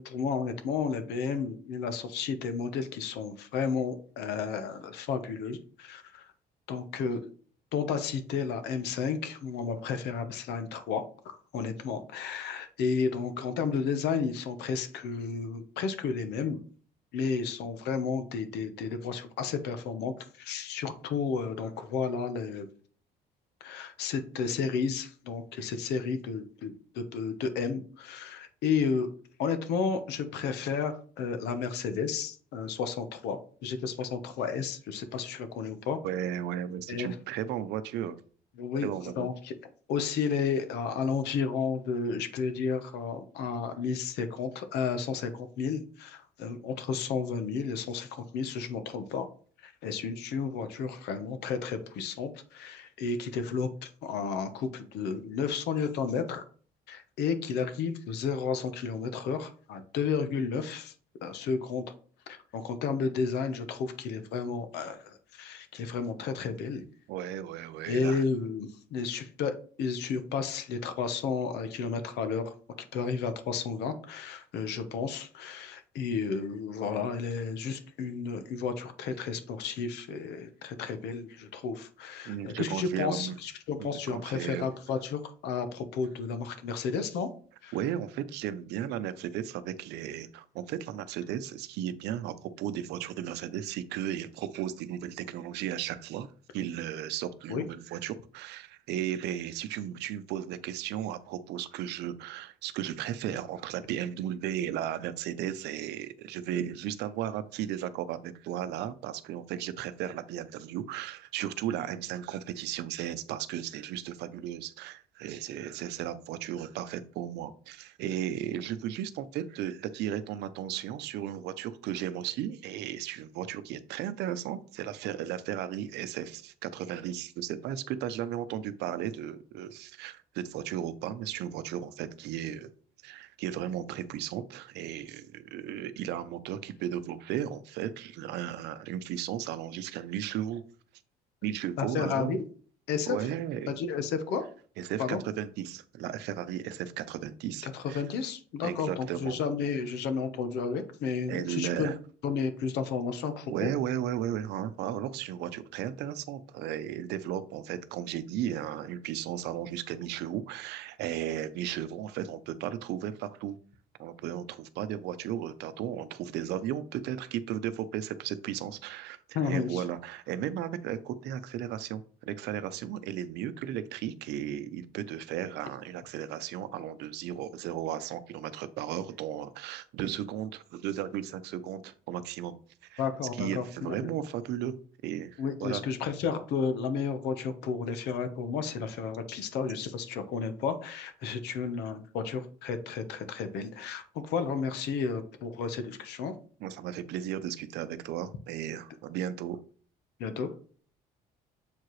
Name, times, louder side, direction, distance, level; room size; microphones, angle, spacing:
voice 1, 0.0-6.2 6.7-7.2 7.7-16.6 17.1-22.7 23.6-29.1 29.4-36.0 36.9-37.1 38.6-39.5 39.9-49.3 49.6-56.4 56.9-60.9 61.2-61.8 62.3-66.8 67.9-72.5 72.9-87.3 87.6-87.7 97.5-97.6 141.8-142.4 142.9-143.2 143.8-144.5 145.0-145.2 147.6-151.9 152.2-153.7 169.3-169.8 183.0-184.1 185.4-196.3 200.2-200.5, left 5 dB, 80° left, 1.0 m, -32 dB
voice 2, 36.0-38.2 38.8-39.3 67.1-68.2 82.2-83.4 83.8-84.7 87.7-132.7 133.0-140.6 141.4-142.4 143.1-143.7 144.8-148.0 148.6-149.4 151.3-151.9 153.5-163.6 164.0-182.6 182.9-183.0 183.4-184.7 185.0-185.8 196.6-199.6, right 11 dB, 85° right, 0.7 m, -35 dB
7.4 x 4.7 x 3.1 m
cardioid pair, 110°, 17 cm